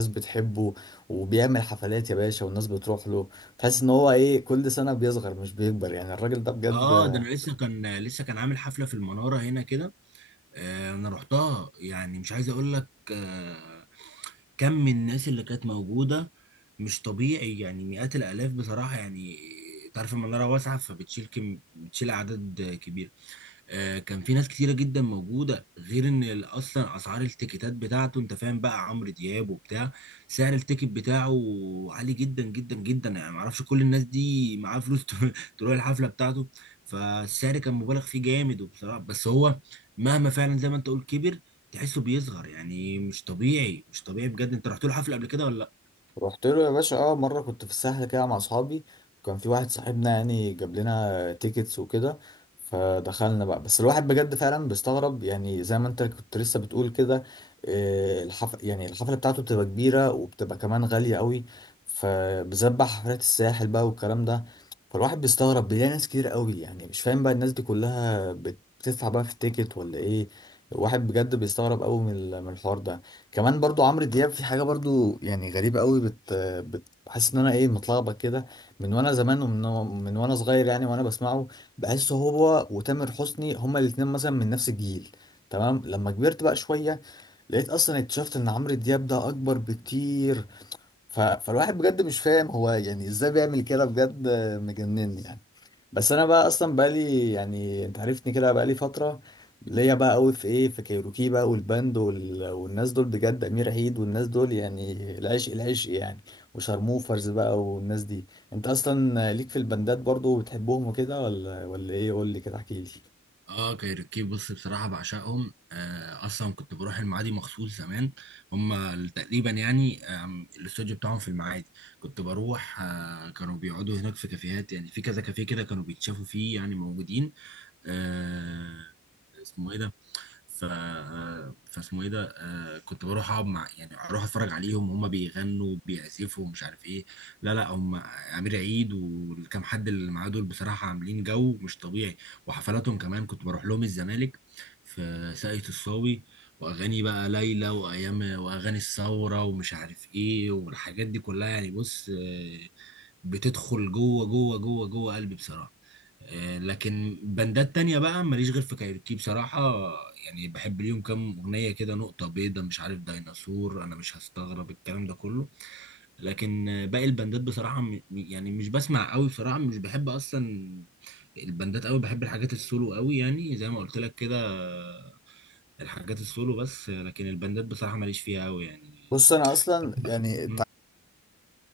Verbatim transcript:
الناس بتحبه، وبيعمل حفلات يا باشا والناس بتروح له. تحس ان هو ايه، كل سنة بيصغر مش بيكبر يعني الراجل ده بجد. اه، ده انا لسه كان لسه كان عامل حفله في المناره هنا كده. آه انا رحتها، يعني مش عايز اقول لك آه كم من الناس اللي كانت موجوده، مش طبيعي يعني، مئات الالاف بصراحه يعني. تعرف المناره واسعه، فبتشيل كم بتشيل اعداد كبيره. آه كان في ناس كتيره جدا موجوده، غير ان ال- اصلا اسعار التيكيتات بتاعته، انت فاهم بقى، عمرو دياب وبتاع. سعر التيكت بتاعه عالي جدا جدا جدا، يعني معرفش كل الناس دي معاها فلوس تروح الحفله بتاعته. فالسعر كان مبالغ فيه جامد وبصراحه، بس هو مهما فعلا زي ما انت قلت كبر، تحسه بيصغر يعني. مش طبيعي مش طبيعي بجد. انت رحت له حفله قبل كده ولا لا؟ رحت له يا باشا، اه مرة كنت في الساحل كده مع اصحابي. كان في واحد صاحبنا يعني جاب لنا تيكتس وكده، فدخلنا بقى. بس الواحد بجد فعلا بيستغرب يعني زي ما انت كنت لسه بتقول كده. آه، الحف... يعني الحفلة بتاعته بتبقى كبيرة وبتبقى كمان غالية قوي. فبالذات بقى حفلات الساحل بقى والكلام ده. فالواحد بيستغرب بيلاقي ناس كتير قوي، يعني مش فاهم بقى الناس دي كلها بت- بتدفع بقى في التيكت ولا ايه. الواحد بجد بيستغرب قوي من ال- من الحوار ده. كمان برضو عمرو دياب في حاجة برضو يعني غريبة قوي، بت بت- بحس ان انا ايه متلخبط كده. من وانا زمان ومن من وانا صغير يعني وانا بسمعه. بحس هو وتامر حسني هما الاتنين مثلا من نفس الجيل. تمام. لما كبرت بقى شوية لقيت اصلا اكتشفت ان عمرو دياب ده اكبر بكتير. ف... فالواحد بجد مش فاهم هو يعني ازاي بيعمل كده بجد. مجنني يعني. بس انا بقى اصلا بقالي يعني انت عارفني كده بقالي فتره ليا بقى قوي في ايه في كايروكي بقى والباند وال... والناس دول بجد امير عيد والناس دول يعني العشق العشق يعني. وشارموفرز بقى والناس دي. انت اصلا ليك في الباندات برضو وبتحبهم وكده ولا ولا ايه؟ قول لي كده احكي لي. اه، كايروكي بص بصراحة بعشقهم. آه اصلا كنت بروح المعادي مخصوص زمان. هم تقريبا يعني آه الاستوديو بتاعهم في المعادي. كنت بروح، آه كانوا بيقعدوا هناك في كافيهات، يعني في كذا كافيه كده كانوا بيتشافوا فيه يعني موجودين. آه اسمه ايه ده؟ ف فاسمه ايه ده آه كنت بروح اقعد مع، يعني اروح اتفرج عليهم وهم بيغنوا بيعزفوا ومش عارف ايه. لا لا، هم امير عيد والكام حد اللي معاه دول بصراحه عاملين جو مش طبيعي. وحفلاتهم كمان كنت بروح لهم الزمالك في ساقية الصاوي. واغاني بقى ليلى وايام واغاني الثوره ومش عارف ايه والحاجات دي كلها، يعني بص آه، بتدخل جوه جوه جوه جوه قلبي بصراحه. آه، لكن بندات تانية بقى ماليش غير في كايروكي بصراحة. يعني بحب ليهم كام أغنية كده، نقطة بيضة، مش عارف، ديناصور، أنا مش هستغرب الكلام ده كله. لكن آه، باقي البندات بصراحة م- يعني مش بسمع قوي بصراحة، مش بحب أصلا البندات قوي. بحب الحاجات السولو قوي، يعني زي ما قلت لك كده، آه، الحاجات السولو بس. لكن البندات بصراحة ماليش فيها قوي يعني. بص انا اصلا يعني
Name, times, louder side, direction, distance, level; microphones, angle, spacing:
voice 1, 0.0-7.2 46.2-48.8 49.2-52.4 52.7-61.7 62.0-64.6 64.9-68.6 68.8-85.1 85.5-90.6 91.1-95.4 95.9-99.2 99.6-108.3 108.5-113.0 179.1-180.6, left 1 dB, 20° left, 4.0 m, -25 dB
voice 2, 6.7-9.9 10.2-10.3 10.5-14.3 14.6-16.3 16.8-41.4 41.7-45.7 113.5-128.9 129.3-155.7 156.2-175.1 175.8-179.0 180.0-180.1 180.5-180.6, right 2 dB, 55° right, 2.4 m, -29 dB
head